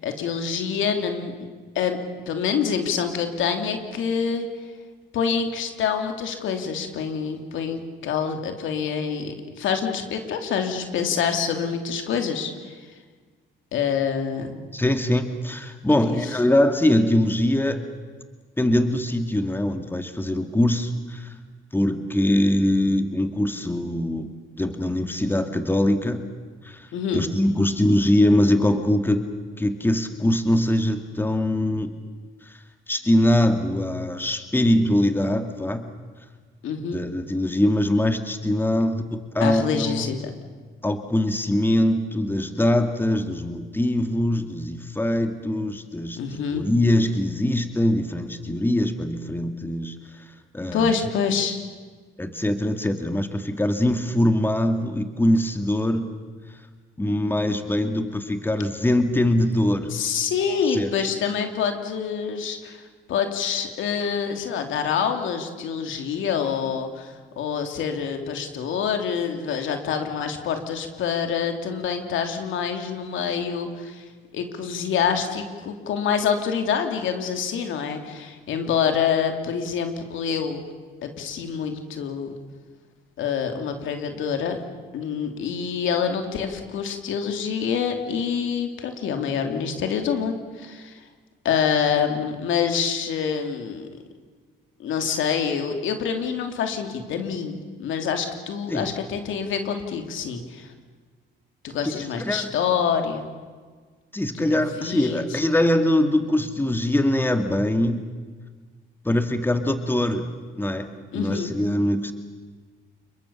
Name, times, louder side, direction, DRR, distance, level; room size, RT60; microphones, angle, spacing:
voice 1, 0.0-1.3 1.7-2.0 2.3-4.5 5.1-12.7 13.7-14.6 16.0-16.2 26.9-27.2 36.6-37.0 39.4-40.2 46.2-46.6 50.7-51.6 59.9-62.8 63.1-74.0 74.3-80.6 81.0-82.3 83.2-84.6 84.9-91.0 91.4-93.9 94.8-100.7 101.6-103.3 104.3-104.5 104.8-105.4 111.1-111.5, left 7 dB, 80° left, 5 dB, 2.9 m, -26 dB
voice 2, 14.7-17.8 18.6-21.3 21.7-24.3 24.6-26.2 26.6-26.9 27.1-29.3 29.6-31.9 32.9-35.8 36.9-40.0 40.8-46.2 46.5-50.0 50.5-50.9 52.2-56.0 57.0-59.9 60.7-60.9 98.7-98.9 101.9-102.5 104.1-108.1 109.0-110.3 110.6-110.9 111.1-112.1, left 1 dB, 10° left, 7 dB, 2.1 m, -22 dB
28.0 x 22.5 x 7.1 m, 1.5 s
cardioid pair, 90°, 20 cm